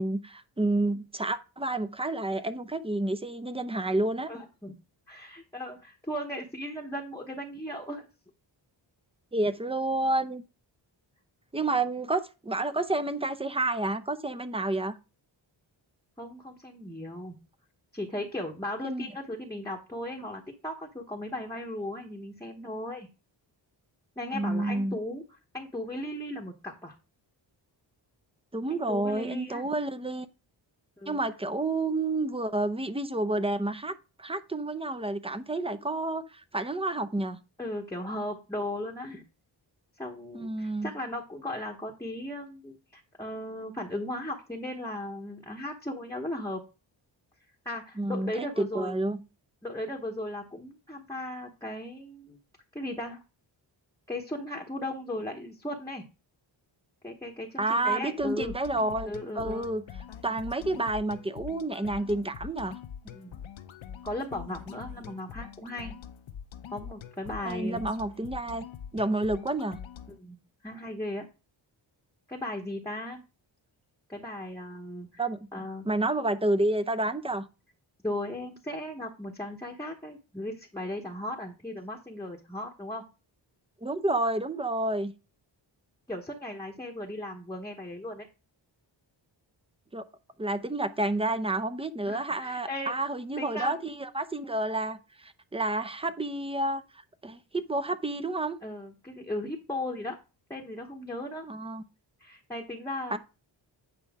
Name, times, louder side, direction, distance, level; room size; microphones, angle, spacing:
voice 1, 0.0-4.3 9.3-10.4 11.5-15.0 18.8-19.1 24.3-25.0 28.5-30.3 31.1-33.9 34.2-37.4 40.3-40.9 48.0-49.2 57.6-59.8 60.2-62.8 67.5-68.6 68.9-69.8 75.2-75.5 75.9-77.5 83.8-85.1 89.9-90.0 90.4-96.8 97.2-98.6 101.4-101.8 103.1-103.2, right 2 dB, 15° right, 0.6 m, -29 dB
voice 2, 4.3-4.8 5.1-8.1 16.2-17.4 17.9-23.1 24.2-25.2 25.5-26.9 28.7-29.7 31.0-31.2 37.6-39.2 40.0-46.6 47.6-48.9 49.6-52.4 52.7-53.2 54.1-56.1 57.0-58.5 59.1-59.6 63.1-63.4 64.0-65.9 66.7-67.8 70.2-70.4 70.6-71.3 72.3-73.2 74.1-75.2 75.5-75.9 78.0-83.0 86.1-88.3 92.1-92.9 93.4-93.7 98.6-100.2 100.5-101.5 102.2-103.2, left 1 dB, 5° left, 1.0 m, -36 dB
Dance Countdown, 58.2-70.2, left 8 dB, 75° left, 0.9 m, -44 dB
9.0 x 5.4 x 3.5 m
wide cardioid pair, 120°, 46 cm